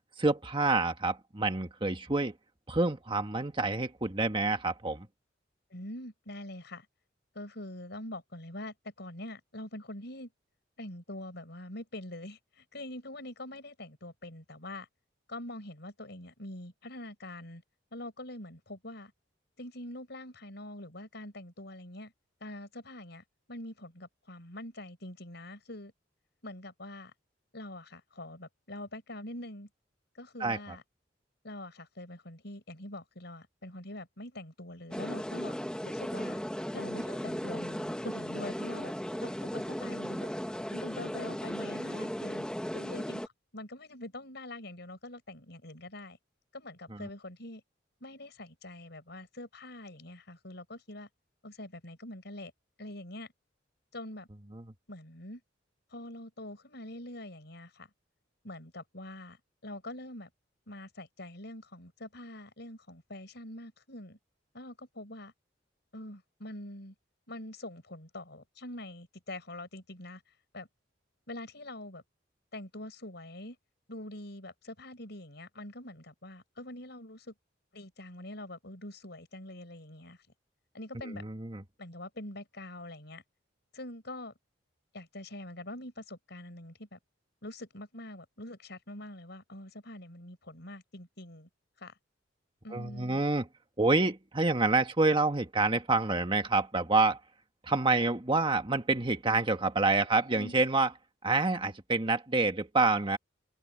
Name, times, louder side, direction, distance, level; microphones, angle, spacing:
voice 1, 0.2-2.4 2.7-5.1 30.4-30.6 46.9-47.1 81.1-81.6 92.7-93.5 93.8-97.2 97.7-100.9 101.2-103.2, right 3 dB, 25° right, 1.6 m, -27 dB
voice 2, 5.7-6.9 7.3-10.3 10.8-14.9 15.3-17.6 17.9-19.1 19.6-22.1 22.4-25.9 26.4-27.1 27.5-29.7 30.1-30.8 31.4-35.6 35.8-36.4 36.7-40.3 40.7-42.4 42.7-46.2 46.5-47.6 48.0-51.1 51.4-52.5 52.8-53.3 53.9-54.3 54.9-55.4 55.9-57.9 58.4-59.4 59.6-60.3 60.7-64.2 64.5-65.3 65.9-66.9 67.3-70.2 70.5-70.7 71.3-72.0 72.5-73.6 73.9-77.3 77.7-80.2 80.7-81.2 81.8-83.2 83.7-84.3 84.9-87.0 87.4-91.5 91.8-91.9 92.6-93.2 100.0-100.5, left 1 dB, 60° left, 6.2 m, -44 dB
sound 1, 34.9-43.3, equal, 5° left, 1.5 m, -36 dB
head